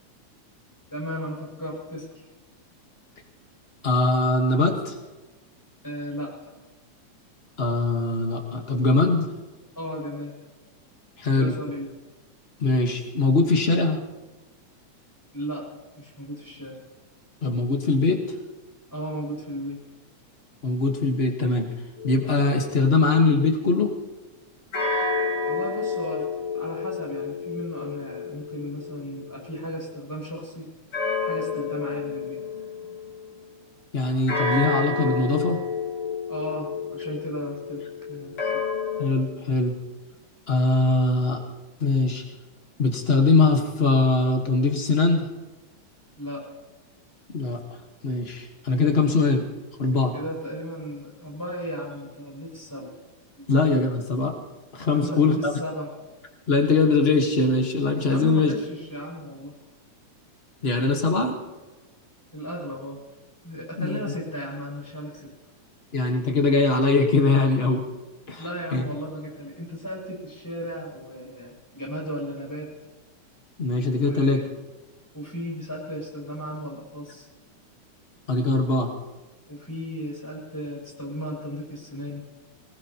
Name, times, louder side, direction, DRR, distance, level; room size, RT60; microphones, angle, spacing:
voice 1, 0.9-2.2 5.8-6.5 9.7-10.3 11.4-11.9 15.3-16.8 18.9-19.8 25.5-26.3 26.5-30.7 31.2-32.5 36.3-38.6 46.2-46.4 50.1-52.9 53.4-53.6 54.9-55.9 58.1-59.5 62.3-63.0 63.4-65.3 68.4-72.7 73.9-74.5 75.1-77.3 79.5-82.2, equal, 5° left, -3 dB, 6.5 m, -35 dB
voice 2, 3.8-5.0 7.6-9.3 11.2-11.5 12.6-14.0 17.4-18.2 20.6-21.7 22.0-23.9 33.9-35.6 39.0-39.8 40.5-41.4 41.8-42.2 42.8-45.2 47.3-47.6 48.0-49.4 49.8-50.1 53.5-54.3 54.7-55.5 56.5-58.5 60.6-61.3 63.8-64.1 65.9-67.8 68.3-68.4 68.7-68.9 73.6-74.4 78.3-78.9, left 3 dB, 85° left, 2 dB, 0.5 m, -21 dB
sound 1, 22.0-23.5 24.7-29.6 30.9-33.4 34.3-39.1, left 4 dB, 40° left, 6.7 m, -30 dB
25.0 x 19.5 x 2.9 m, 1.2 s
omnidirectional pair, 3.5 m